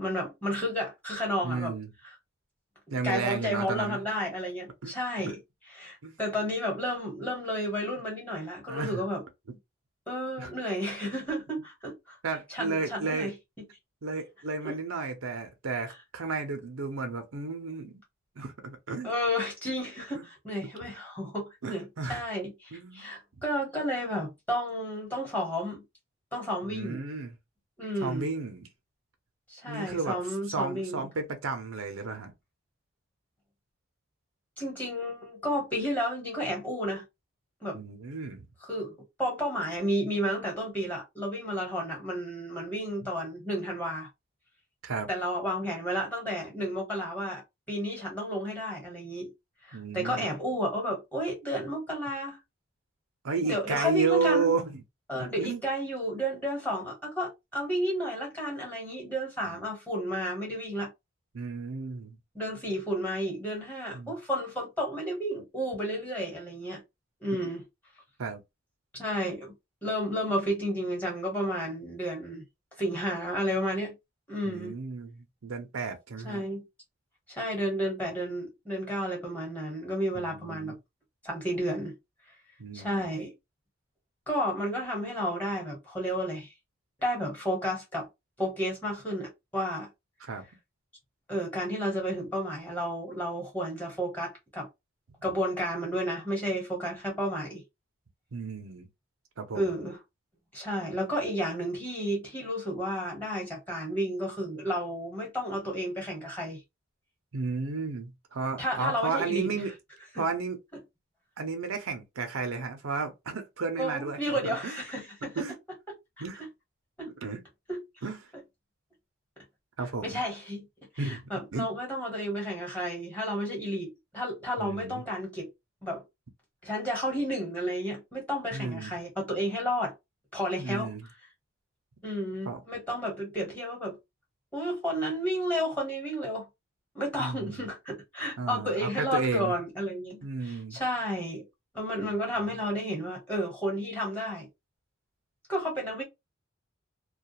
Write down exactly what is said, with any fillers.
มันแบบมันคึกอะคึกคะนองอะแบบกายพร้อมใจพร้อมเราทำได้อะไรเงี้ยใช่แต่ตอนนี้แบบเริ่มเริ่มเลยวัยรุ่นมันนิดหน่อยละก็รู้สึกว่าแบบเออเหนื่อยแบบเลยเลยเลยเลยมันนิดหน่อยแต่แต่ข้างในดูดูเหมือนแบบอืมเออจริงเหนื่อยใช่ไหมโอ้เหนื่อยใช่ก็ก็เลยแบบต้องต้องซ้อมต้องซ้อมวิ่งอืมซ้อมวิ่งใช่นี่คือแบซ้อบมซ้ซ้ออมมวิ่ง ซ้อมเป็นประจำเลยหรือเปล่าฮะจริงๆก็ปีที่แล้วจริงๆก็แอบอู้นะแบอืบมคือเป้าเป้าหมายอะมีมีมาตั้งแต่ต้นปีละเราวิ่งมาราธอนอะมันมันวิ่งตอนหนึ่งธันวาครับแต่เราวางแผนไว้ละตั้งแต่หนึ่งมกราว่าปีนี้ฉันต้องลงให้ได้อะไรอย่างนี้อืแต่ก็แอบมอู้อะว่าแบบโอ๊ยเดือนมกราเอ้ยอีเดี๋ยวเดี๋ยวค่อยกไกลอยู่วิ่งแล้วกันเออเดี๋ยวอีกไกลอยู่เดือนเดือนสองเอาก็เอาวิ่งนิดหน่อยละกันอะไรอย่างนี้เดือนสามอ่ะฝุ่นมาไม่ได้วิ่งละ อืมเดือนสี่ฝุ่นมาอีกเดือนห้าโอ้ฝนฝนตกไม่ได้วิ่งอู้ไปเรื่อยๆอะไรเงี้ยอืมครับใช่เริ่มเริ่มมาฟิตจริงๆจังๆก็ประมาณเดือนสิงหาอะไรประมาณเนี้ยอือืมมเดือนแปดใช่ไหมใช่ฮะใช่เดือนเดือนแปดเดือนเดือนเก้าอะไรประมาณนั้นก็มีเวอืลาประมาณแบบมสามสี่เดือนอืใช่มก็มันก็ทำให้เราได้แบบเขาเรียกว่าอะไรได้แบบโฟกัสกับโปรเกรสมากขึ้นอะว่า ครับเออการที่เราจะไปถึงเป้าหมายอะเราเราควรจะโฟกัสกับกระบวนการมันด้วยนะไม่ใช่โฟกัสแค่เป้าหมายอืมครับผเอมอใช่แล้วก็อีกอย่างหนึ่งที่ที่รู้สึกว่าได้จากการวิ่งก็คือเราไม่ต้องเอาตัวเองไปแข่งกับใครอืมเพราะถ้าอ๋อเพราะถ้าเราไม่ใช่อีลิท อันนี้ไม่มีเพราะอันนี้อันนี้ไม่ได้แข่งกับใครเลยฮะเพราะว่าเพื่อน ไม่โอ้มาด้วย มีคนเดียว ครับผมไม่ใช่แบบเราไม่ต้องเอาตัวเองไปแข่งกับใครถ้าเราไม่ใช่อีลิทถ้าถ้าอืเราไม่ต้องกามรเก็บแบบฉันจะเข้าที่หนึ่งอะไรเงี้ยไม่ต้องไปอืมแข่งกับใครเอาตัวเองให้รอดพอแล้อืวมอืมเพราะไม่ต้องแบบไปเปรียบเทียบว่าแบบอุ้ยคนนั้นวิ่งเร็วคนนี้วิ่งเร็วไม่ต้อือง มเออ เอาตัวเองเอาให้รอดแค่ตัวเองก่อนอะไรเงี้ยอืมใช่แล้วมันมันก็ทำให้เราได้เห็นว่าเออคนที่ทำได้ก็เขาเป็นนักวิ่ง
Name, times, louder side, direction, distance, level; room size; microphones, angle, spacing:
voice 1, 0.0-1.7 2.9-5.4 5.7-9.2 10.1-12.2 12.5-13.3 14.6-14.8 19.0-25.8 26.3-27.0 27.8-28.3 29.5-31.1 34.6-37.0 37.6-37.8 38.6-44.1 45.1-47.4 47.7-49.3 49.7-52.4 53.4-54.5 55.1-60.9 62.3-66.8 67.2-67.6 68.9-69.5 69.8-72.4 72.8-73.9 74.3-74.8 76.2-76.6 77.3-80.8 81.2-82.0 82.7-83.3 84.3-86.5 87.0-88.1 88.4-89.9 91.3-94.7 95.2-97.6 99.5-100.0 100.5-106.6 108.6-109.5 110.1-110.2 113.8-115.4 117.0-117.1 117.7-117.8 120.0-120.7 120.9-125.5 125.8-126.0 126.6-129.9 130.3-130.9 132.0-134.0 134.5-136.5 136.9-141.4 141.7-144.5 145.5-146.0, equal, 10° left, 1.1 m, -32 dB
voice 2, 1.4-1.9 2.9-4.0 4.8-4.9 5.3-5.4 6.0-6.2 8.7-9.0 9.5-9.6 10.4-10.5 12.2-13.3 14.0-18.0 18.4-19.1 20.1-20.2 20.8-20.9 21.6-22.3 22.7-23.4 26.7-27.4 28.0-28.7 29.7-30.2 30.5-32.3 37.7-38.4 44.8-45.1 49.7-50.3 53.2-54.8 55.2-55.6 59.4-59.6 61.3-62.2 63.9-64.1 67.3-67.4 68.2-68.4 74.4-76.4 80.1-80.8 82.6-83.0 90.2-90.4 98.3-98.9 99.4-99.7 107.3-109.7 110.2-110.6 111.4-114.8 115.4-115.5 116.2-116.4 117.2-117.4 118.0-118.2 119.8-120.2 121.0-121.7 124.6-125.0 128.5-128.9 130.6-131.1 132.5-132.6 137.2-137.6 138.4-139.5 140.2-140.8 142.4-142.5, right 4 dB, 90° right, 0.6 m, -33 dB
2.3 x 2.3 x 2.7 m
head